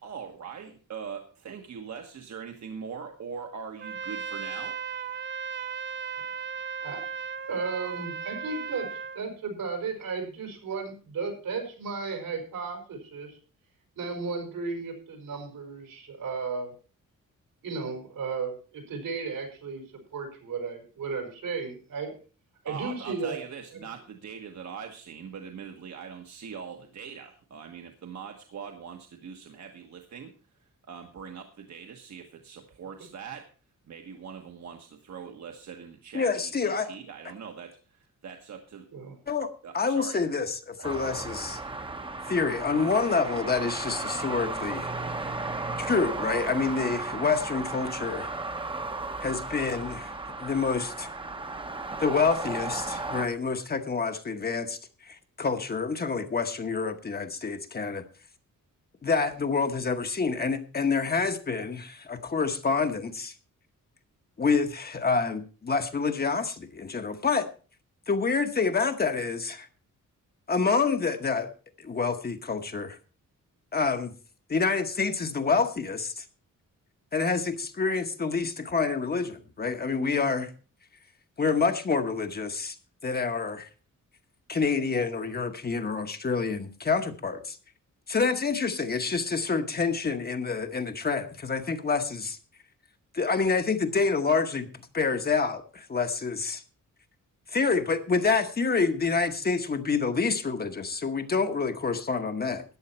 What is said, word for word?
All right. Uh, thank you, Les. Is there anything more, or are you good for now? Uh, um, I think that's that's about it. I just want that's my hypothesis, and I'm wondering if the numbers, uh, you know, uh, if the data actually supports what I what I'm saying. I I do I'll, see I'll tell you this: not the data that I've seen, but admittedly, I don't see all the data. Uh, I mean, if the Mod Squad wants to do some heavy lifting, um, bring up the data, see if it supports that. Maybe one of them wants to throw it, Les said in the chat. Yeah, Steve, I, I don't know. That's that's up to. Uh, I will say this for Les's theory. On one level, that is just historically true, right? I mean, the Western culture has been the most, the wealthiest, right, most technologically advanced culture. I'm talking like Western Europe, the United States, Canada, that the world has ever seen, and and there has been a correspondence with um, less religiosity in general. But the weird thing about that is, among the, that wealthy culture, um, the United States is the wealthiest and has experienced the least decline in religion, right? I mean, we are, we're much more religious than our Canadian or European or Australian counterparts. So that's interesting. It's just a sort of tension in the in the trend, because I think less is, I mean, I think the data largely bears out Les's theory, but with that theory, the United States would be the least religious, so we don't really correspond on that.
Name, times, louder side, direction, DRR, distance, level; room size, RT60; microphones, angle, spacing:
voice 1, 0.0-4.8 22.7-30.3 30.9-33.5 33.9-38.9 39.6-40.2, right 6 dB, 60° right, 3 dB, 1.3 m, -42 dB
Trumpet, 3.8-9.2, right 6 dB, 35° right, 0.5 m, -36 dB
voice 2, 7.5-13.4 14.0-16.7 17.6-19.8 20.1-22.2 22.6-23.4 23.7-23.8 38.9-39.1 40.8-40.9, right 4 dB, 85° right, 3 dB, 5.0 m, -34 dB
voice 3, 36.1-36.9 39.3-39.5 39.7-41.6 42.3-44.9 45.8-48.3 49.2-50.1 50.4-51.1 52.0-58.0 59.0-63.3 64.4-67.5 68.1-69.7 70.5-71.5 71.8-73.0 73.7-74.1 74.5-76.2 77.1-80.5 81.4-82.8 83.0-83.7 84.5-87.6 88.1-92.4 93.1-94.7 94.9-96.6 97.5-102.6, left 4 dB, 30° left, 7 dB, 1.0 m, -27 dB
sound 1, 40.8-53.3, right 3 dB, 15° right, 0.9 m, -35 dB
14.0 x 9.6 x 4.3 m, 0.37 s
wide cardioid pair, 175°, 32 cm